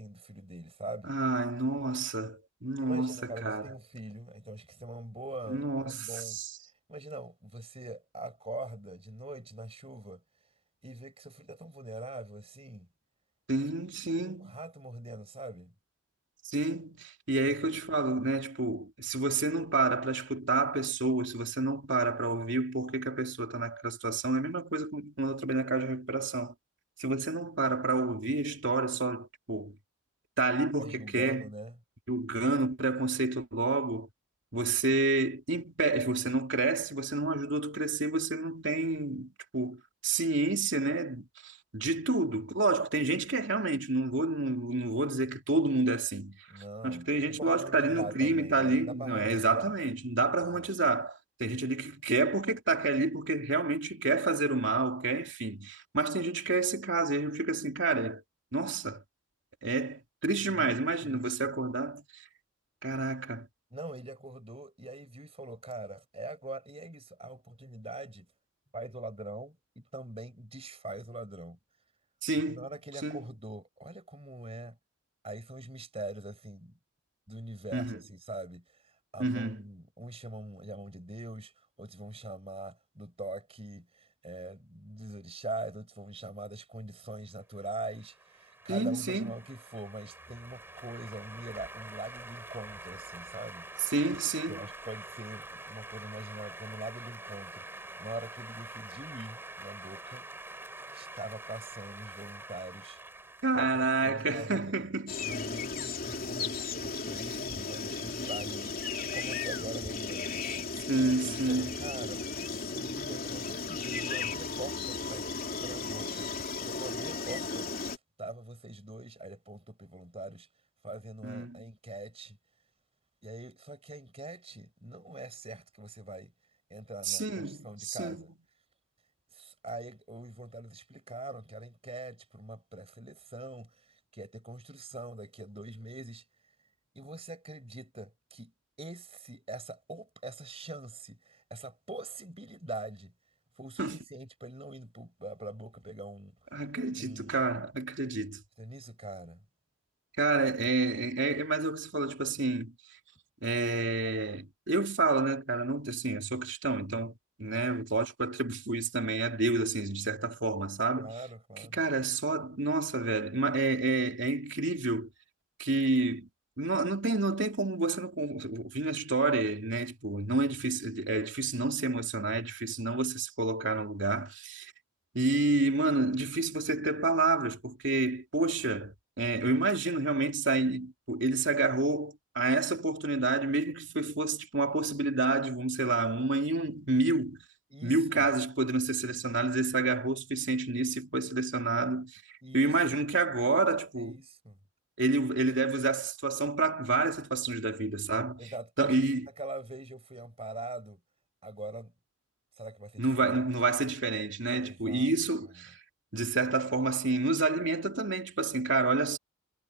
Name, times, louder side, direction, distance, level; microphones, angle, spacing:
voice 1, 0.0-1.2 2.8-6.4 6.9-10.2 10.8-12.9 14.2-15.7 17.5-17.6 30.8-31.8 46.5-49.7 50.4-50.7 60.5-61.4 63.7-68.3 68.7-71.6 72.4-74.8 75.2-76.7 77.3-93.7 94.5-100.2 100.9-103.0 103.5-104.9 105.2-108.7 109.1-110.7 111.2-112.2 112.7-117.7 118.2-120.5 120.8-122.4 123.2-126.3 126.7-128.3 129.3-136.2 136.9-138.5 138.8-143.1 143.6-146.5 146.9-147.4 148.0-148.3 148.6-149.4 160.9-161.8 172.7-173.1 187.7-188.3 192.4-193.0 194.0-194.6 198.4-199.0 199.4-201.0 201.4-201.9 202.6-203.4 204.6-205.1 205.4-205.6, right 2 dB, 30° right, 6.1 m, -43 dB
voice 2, 1.1-3.7 5.5-6.4 13.5-14.5 16.4-26.5 27.0-29.7 30.4-31.4 32.1-34.1 34.5-46.4 46.8-58.2 58.5-59.0 59.6-62.2 62.8-63.5 72.2-72.8 73.0-73.2 77.7-78.0 79.2-79.6 88.7-89.3 93.9-94.6 103.4-105.2 110.9-111.7 121.2-121.6 127.0-128.3 143.8-144.0 146.5-148.4 150.2-152.7 153.4-157.1 157.4-161.1 161.7-165.1 165.6-166.3 166.6-174.7 175.1-187.4 187.8-192.2 192.5-194.2 195.0-198.4 198.8-199.3 203.0-205.8 206.1-209.2, right 3 dB, 60° right, 3.1 m, -29 dB
sound 1, 87.7-104.4, right 2 dB, 10° right, 4.4 m, -46 dB
sound 2, 105.1-118.0, left 4 dB, 45° left, 3.2 m, -35 dB
head